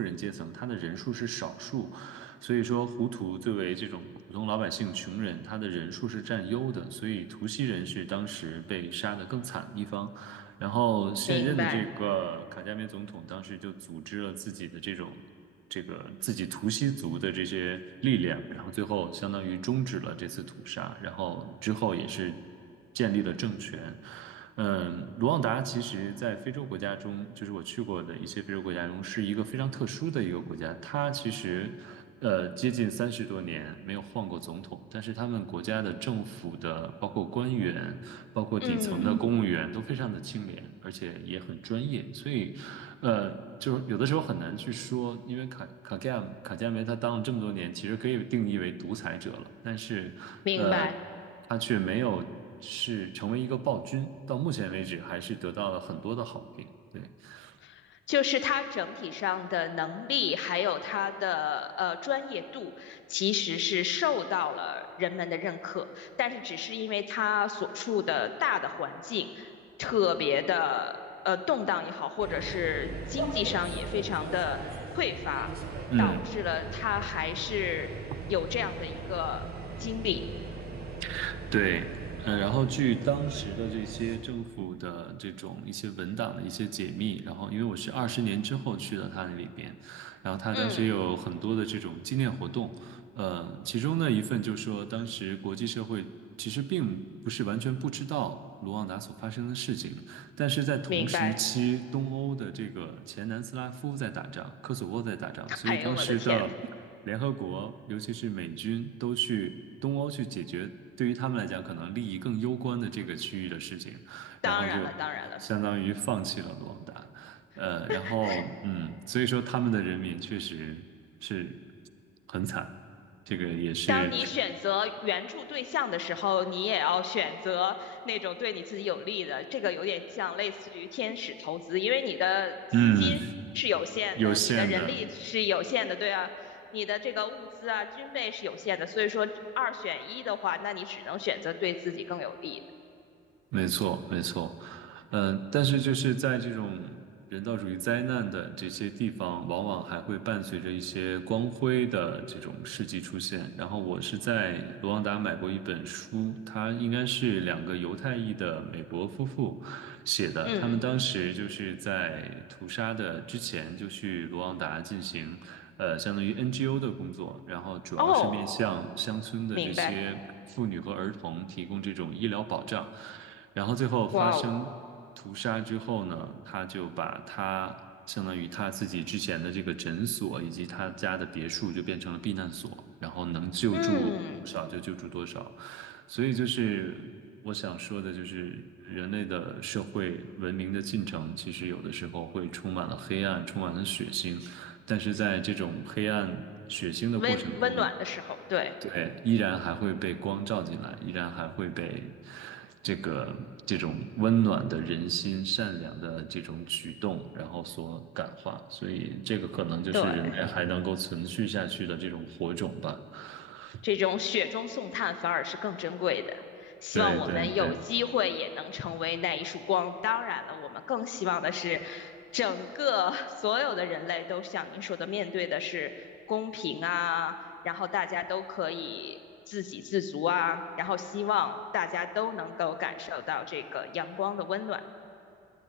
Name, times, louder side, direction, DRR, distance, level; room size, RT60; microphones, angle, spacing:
voice 1, 0.0-15.2 15.7-22.4 22.9-50.9 51.5-52.4 52.6-57.6 75.9-76.2 81.0-96.1 96.4-106.5 107.1-109.5 109.8-110.7 111.0-114.9 115.4-120.9 121.2-121.6 122.3-122.7 123.3-124.1 132.7-133.3 134.2-135.0 143.5-147.0 147.3-170.2 170.5-174.7 175.2-177.8 178.1-184.1 184.4-187.1 187.4-197.9 198.8-213.8 216.9-217.8, right 11 dB, 90° right, 15 dB, 0.5 m, -32 dB
voice 2, 11.3-11.8 38.6-39.1 50.5-50.9 57.6-57.8 58.1-69.5 69.8-70.9 71.2-74.6 74.9-75.5 76.0-77.9 78.3-79.4 79.8-80.2 90.5-90.9 100.9-101.4 105.5-106.4 114.4-115.4 117.9-118.4 123.9-132.5 132.8-133.2 133.5-136.3 136.7-139.3 139.6-142.6 160.4-160.8 168.0-168.4 169.5-169.9 174.1-174.5 183.7-184.4 197.1-198.7 209.9-210.3 213.8-225.9 226.3-227.3 227.6-229.2 229.5-234.8, left 10 dB, 70° left, 11 dB, 0.7 m, -30 dB
sound 1, 72.2-84.2, right 4 dB, 50° right, 1.4 m, -39 dB
11.0 x 7.6 x 9.0 m, 2.6 s
cardioid pair, 90°, 20 cm